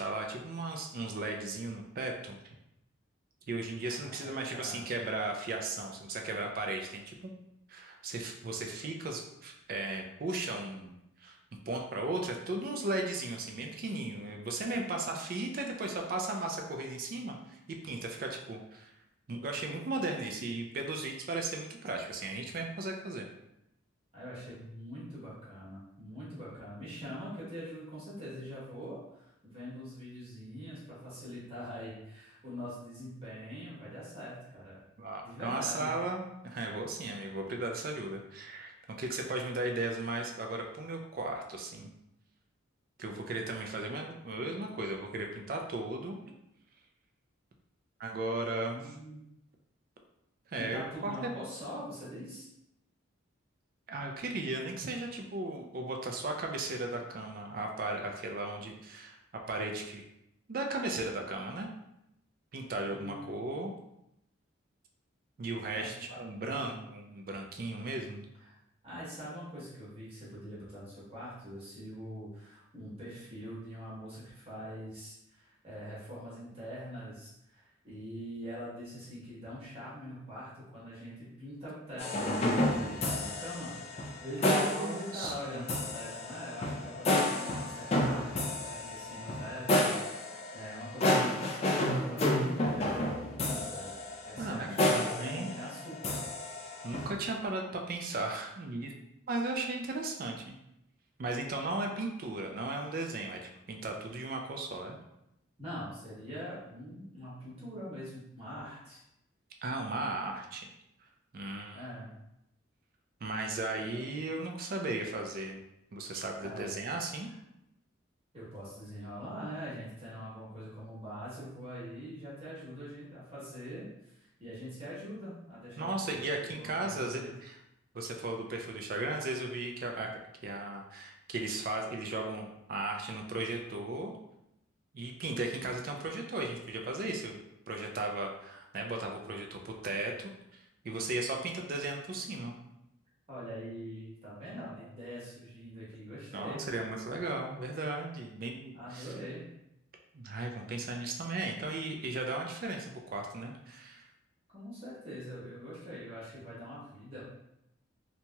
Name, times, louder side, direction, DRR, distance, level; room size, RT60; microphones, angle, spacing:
voice 1, 0.0-2.6 3.5-7.3 7.7-10.9 11.2-11.4 11.7-18.9 19.3-23.3 35.0-41.9 43.0-46.2 48.0-48.9 50.5-51.3 53.9-59.2 59.5-60.0 60.5-61.7 62.5-63.7 65.4-68.3 84.4-85.6 94.4-95.5 96.8-98.9 99.3-100.6 101.2-103.4 103.7-105.0 109.6-110.7 111.3-111.8 113.2-115.6 115.9-117.3 125.8-127.6 127.9-130.1 130.4-134.1 134.9-137.4 137.7-142.6 146.3-149.1 150.1-154.1, right 2 dB, 45° right, 2 dB, 0.3 m, -36 dB
voice 2, 3.9-4.9 24.1-34.8 35.2-35.9 48.7-49.2 50.6-52.5 62.9-63.5 65.7-66.8 68.5-68.6 68.8-93.9 94.3-96.2 105.6-109.0 111.7-112.1 116.4-116.7 118.3-127.3 143.3-146.7 148.7-149.4 154.5-157.2, equal, 30° right, -9 dB, 1.0 m, -44 dB
sound 1, 82.0-97.1, left 1 dB, 30° left, 0.3 m, -31 dB
2.9 x 2.8 x 2.2 m, 0.83 s
head